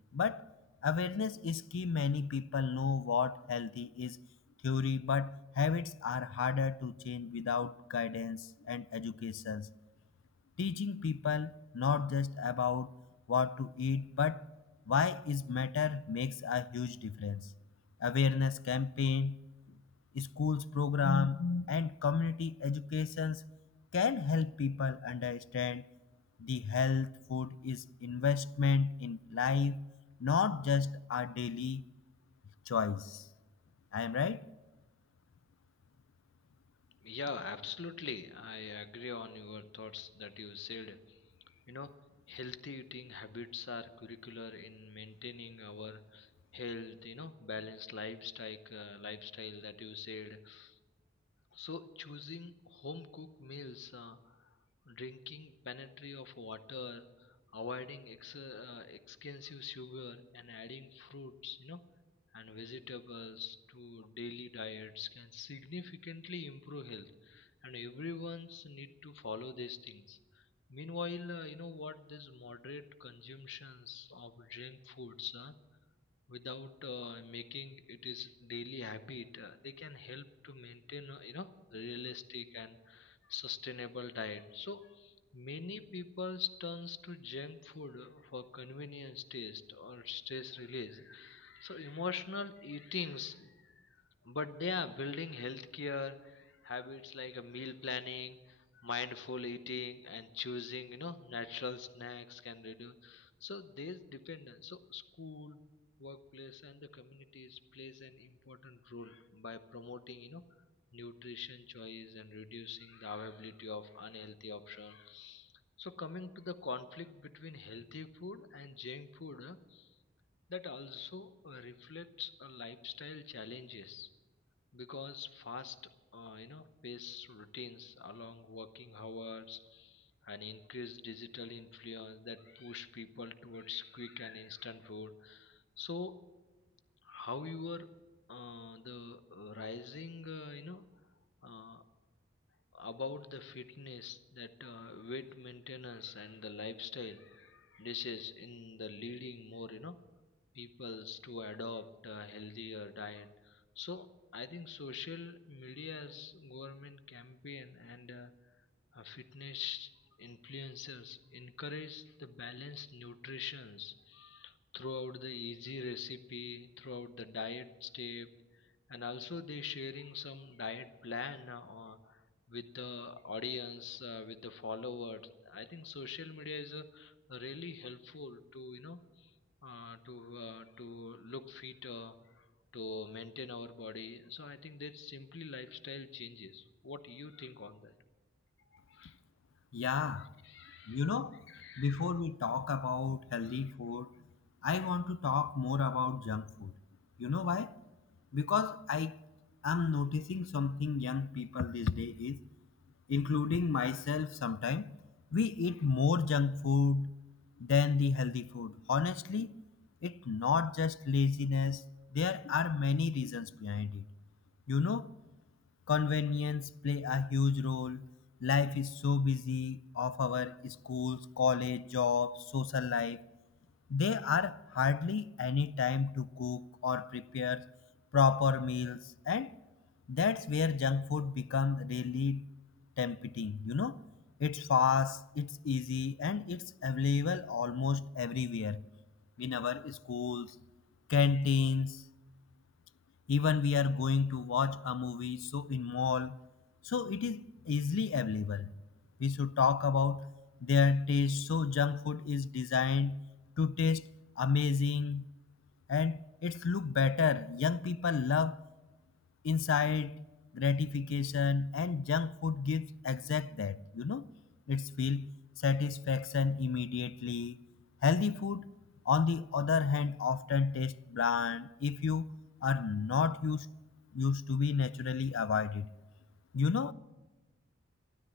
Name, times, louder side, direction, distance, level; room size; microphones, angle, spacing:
voice 1, 0.1-0.4 0.8-4.2 4.6-9.7 10.6-12.9 13.3-14.5 14.9-17.5 18.0-19.4 20.1-23.4 23.9-25.8 26.4-29.8 30.2-31.8 32.7-33.2 33.9-34.4 189.7-190.3 190.9-191.4 191.8-194.1 194.6-196.7 197.2-197.7 198.3-199.1 199.6-202.4 203.1-204.9 205.3-207.1 207.6-209.5 210.0-211.8 212.1-214.0 214.7-215.1 215.9-218.1 218.4-223.2 223.9-227.7 228.1-229.5 230.1-232.5 233.0-234.0 234.4-238.8 239.4-240.5 241.1-242.0 243.3-246.4 246.8-248.7 249.2-250.3 250.6-253.2 253.6-254.0 254.4-255.3 255.9-258.6 259.4-260.2 260.5-264.2 264.7-265.3 265.6-267.6 268.0-268.7 269.1-272.2 272.6-273.7 274.1-275.9 276.5-276.9, left 6 dB, 85° left, 0.4 m, -31 dB
voice 2, 37.0-41.2 41.7-41.9 42.3-50.8 51.5-54.5 54.9-61.8 62.3-70.4 70.7-75.5 76.3-93.7 94.2-105.6 106.0-110.4 110.9-115.5 115.8-119.9 120.5-124.1 124.7-125.8 126.1-136.2 137.0-137.9 138.3-140.9 141.4-141.8 142.7-150.0 150.5-158.3 158.9-159.9 160.2-168.3 168.9-172.2 172.5-179.3 179.6-182.4 182.7-187.9 188.7-189.2 190.2-191.1 191.5-192.1 193.4-193.6, left 5 dB, 65° left, 0.8 m, -44 dB
13.0 x 12.5 x 7.6 m
head